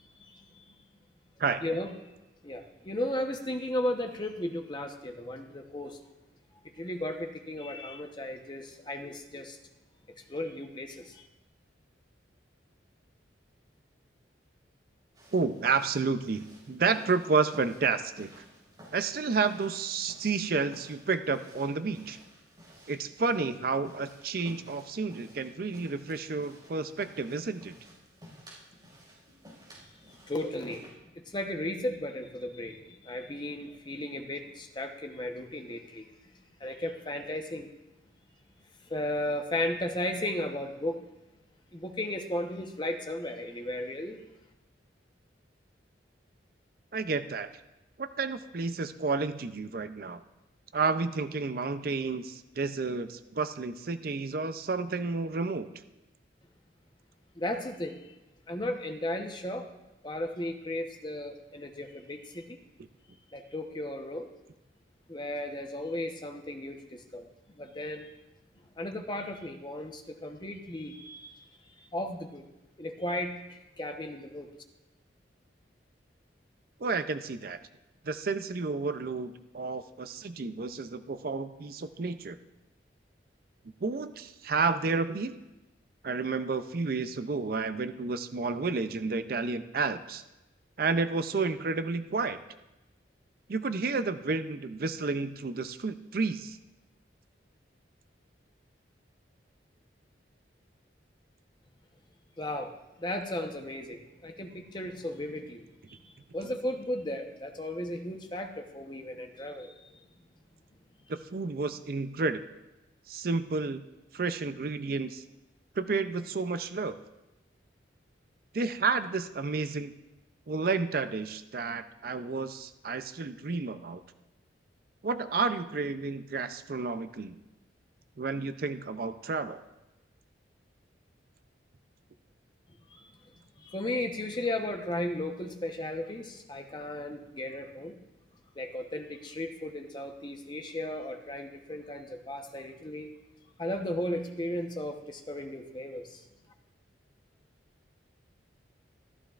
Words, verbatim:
Hi. You know, yeah. You know, I was thinking about that trip we took last year, the one to the coast. It really got me thinking about how much I just I miss just exploring new places. Oh, absolutely. That trip was fantastic. I still have those seashells you picked up on the beach. It's funny how a change of scenery can really refresh your perspective, isn't it? Totally. It's like a reset button for the brain. I've been feeling a bit stuck in my routine lately, and I kept fantasizing, uh, fantasizing about book, booking a spontaneous flight somewhere, anywhere really. I get that. What kind of place is calling to you right now? Are we thinking mountains, deserts, bustling cities, or something more remote? That's the thing. I'm not entirely sure. Part of me craves the energy of a big city, like Tokyo or Rome, where there's always something new to discover. But then another part of me wants to completely off the grid in a quiet cabin in the woods. Oh, I can see that. The sensory overload of a city versus the profound peace of nature. Both have their appeal. I remember a few years ago, I went to a small village in the Italian Alps, and it was so incredibly quiet. You could hear the wind whistling through the stre- trees. Wow, that sounds amazing. I can picture it so vividly. Was the food good there? That's always a huge factor for me when I travel. The food was incredible. Simple, fresh ingredients, prepared with so much love. They had this amazing polenta dish that I was I still dream about. What are you craving gastronomically when you think about travel? For me, it's usually about trying local specialities I can't get at home, like authentic street food in Southeast Asia or trying different kinds of pasta in Italy. I love the whole experience of discovering new flavors.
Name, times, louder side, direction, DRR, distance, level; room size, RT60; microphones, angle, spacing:
voice 1, 0.3-0.6 1.6-1.9 2.4-6.0 6.7-9.6 10.2-11.2 29.7-29.9 30.3-30.8 31.1-36.1 36.6-37.7 38.8-41.0 41.7-44.2 57.4-58.0 58.5-59.6 60.0-62.6 63.3-64.3 65.1-67.3 67.6-68.1 68.8-71.4 71.8-72.5 72.8-74.5 102.4-102.7 103.0-105.6 105.9-110.0 132.9-133.1 133.6-137.9 138.5-143.1 143.6-146.2, left 1 dB, 25° left, 4 dB, 0.9 m, -35 dB
sound 1, 15.1-30.9, equal, 25° right, 4.9 m, -54 dB
voice 2, 15.3-18.4 18.9-22.2 22.9-27.7 46.9-47.5 48.0-50.2 50.7-55.7 76.8-77.6 78.0-82.4 83.8-85.4 86.0-90.2 90.8-92.4 93.5-96.6 111.1-112.4 113.1-113.8 114.1-115.2 115.8-117.0 118.5-119.9 120.5-124.0 125.0-127.4 128.2-129.6, right 4 dB, 50° right, 11 dB, 0.5 m, -31 dB
14.5 x 14.0 x 2.5 m, 0.96 s
head